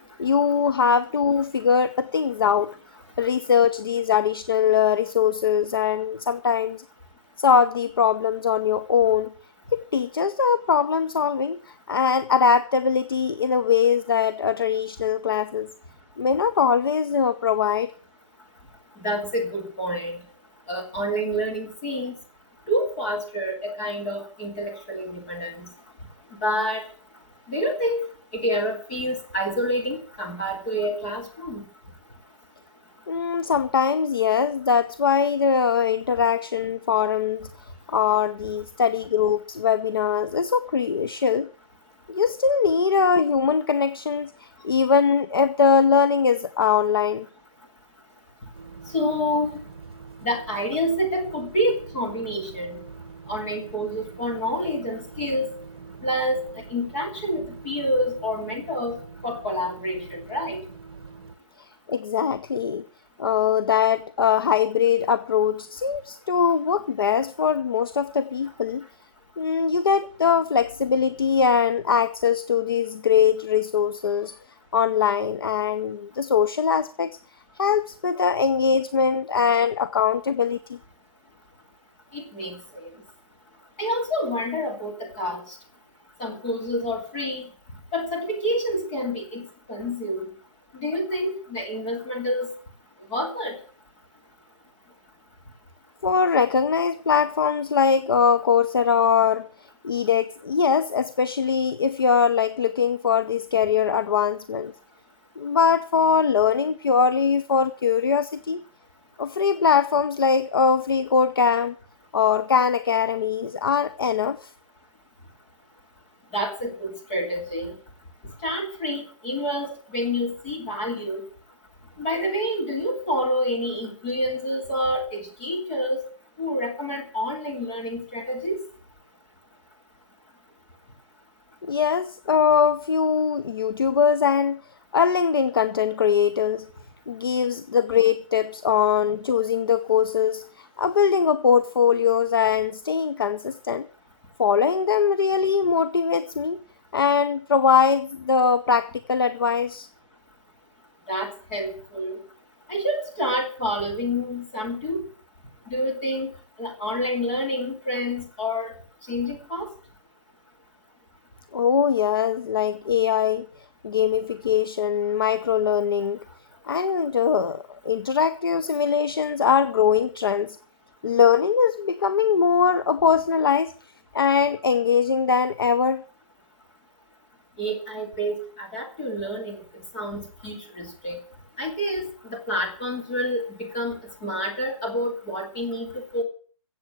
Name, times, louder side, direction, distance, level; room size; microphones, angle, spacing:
voice 1, 0.2-2.7 3.2-6.8 7.4-9.3 9.7-11.6 11.9-15.7 16.2-17.9 33.1-37.5 37.9-41.5 42.1-47.3 61.9-62.8 63.2-68.9 69.4-74.4 74.7-77.1 77.6-80.8 96.0-99.5 99.8-104.7 105.4-108.6 109.2-111.7 112.1-114.5 131.6-134.6 134.9-136.7 137.1-143.9 144.4-146.6 146.9-149.9 161.5-163.5 163.8-166.2 166.7-170.6 171.0-173.7 174.1-176.0, left 7 dB, 40° left, 0.6 m, -21 dB
voice 2, 19.0-20.2 20.7-22.1 22.7-25.7 26.4-26.8 27.5-28.0 28.3-31.6 48.9-49.6 50.2-52.8 53.3-55.5 56.0-59.0 59.2-60.6 82.1-82.9 83.8-85.6 86.2-87.5 87.9-89.4 89.7-90.3 90.7-92.5 93.1-93.6 116.3-117.7 118.4-121.2 122.0-126.0 126.4-128.6 151.1-152.2 152.7-155.0 155.7-156.3 156.6-158.7 159.1-159.7 177.6-179.6 179.9-181.2 181.6-186.2, equal, 15° left, 2.7 m, -28 dB
sound 1, 48.5-61.4, right 5 dB, 45° right, 2.2 m, -44 dB
16.0 x 7.8 x 7.3 m
hypercardioid pair, 175°, 18 cm